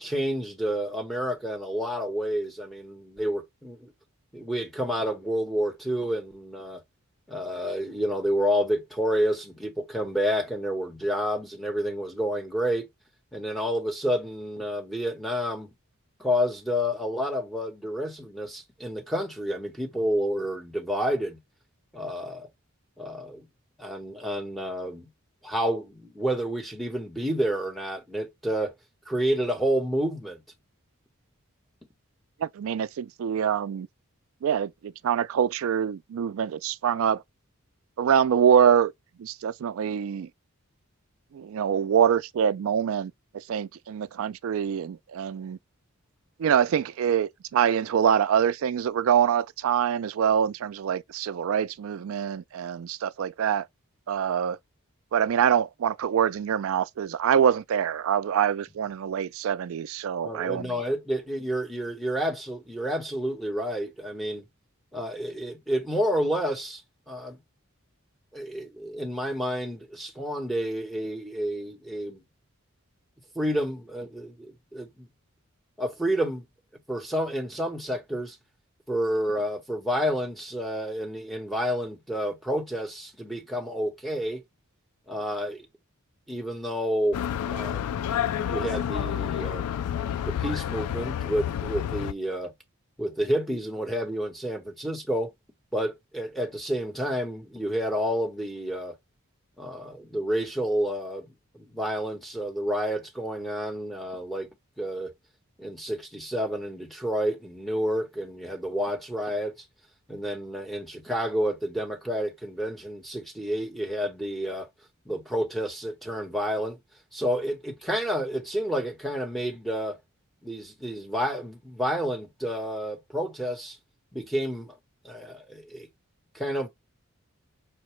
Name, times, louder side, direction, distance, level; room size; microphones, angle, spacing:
voice 1, 0.0-3.9 4.3-6.8 7.3-12.9 13.3-15.7 16.2-21.4 21.9-22.5 23.0-23.5 23.8-25.1 25.4-28.7 29.1-30.4 60.2-64.5 64.9-66.8 67.1-67.4 68.3-72.2 73.3-75.1 75.8-76.5 76.9-78.4 78.9-84.4 85.1-85.7 86.3-87.9 88.5-89.7 90.2-92.5 93.0-95.3 95.7-99.0 99.6-104.5 104.8-105.1 105.6-109.6 110.1-114.7 115.0-116.8 117.1-120.0 120.4-123.8 124.1-124.8 125.0-125.9 126.3-126.7, equal, ahead, 0.9 m, -29 dB
voice 2, 32.4-33.9 34.4-37.2 38.0-38.9 39.2-40.3 41.3-45.6 46.4-53.7 54.1-54.6 55.1-60.7, right 8 dB, 65° right, 0.3 m, -25 dB
sound 1, 87.1-92.1, left 9 dB, 90° left, 0.3 m, -29 dB
5.6 x 2.1 x 3.1 m
head